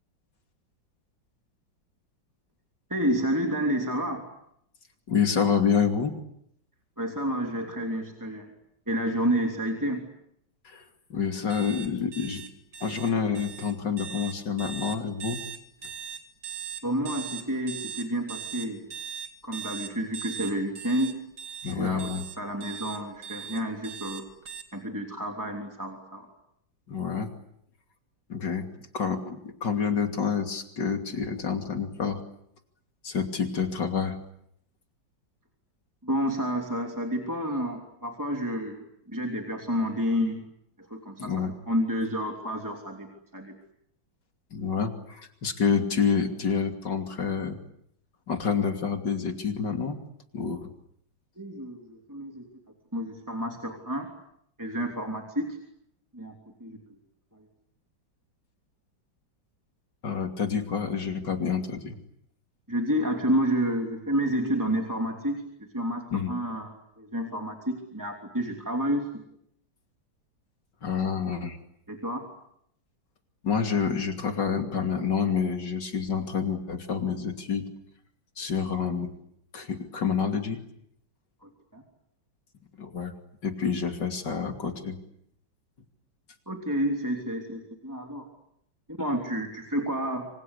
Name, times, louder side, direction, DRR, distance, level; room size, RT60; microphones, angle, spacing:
voice 1, 2.9-4.2 7.0-8.5 8.9-10.1 16.8-18.8 19.4-21.2 21.6-22.1 22.4-24.3 24.7-26.3 36.0-38.8 39.1-40.4 40.9-43.5 51.4-52.4 52.9-54.1 54.6-55.6 56.1-56.3 56.6-56.8 62.7-69.1 71.9-72.2 81.4-81.8 86.5-88.2 89.0-90.3, equal, 10° right, 2 dB, 3.0 m, -30 dB
voice 2, 5.1-6.2 10.6-10.8 11.1-12.4 12.8-15.4 21.6-22.2 26.9-27.3 28.3-28.7 28.9-32.2 33.0-34.2 41.2-41.5 44.5-47.6 48.3-50.0 50.3-50.7 60.0-62.0 66.1-66.3 70.8-71.6 73.4-77.7 78.4-79.1 79.5-80.6 82.8-83.1 83.4-85.0, left 6 dB, 65° left, 5 dB, 3.4 m, -28 dB
sound 1, 11.5-24.6, right 8 dB, 75° right, 3.0 m, -39 dB
26.5 x 26.5 x 8.3 m, 0.73 s
omnidirectional pair, 2.0 m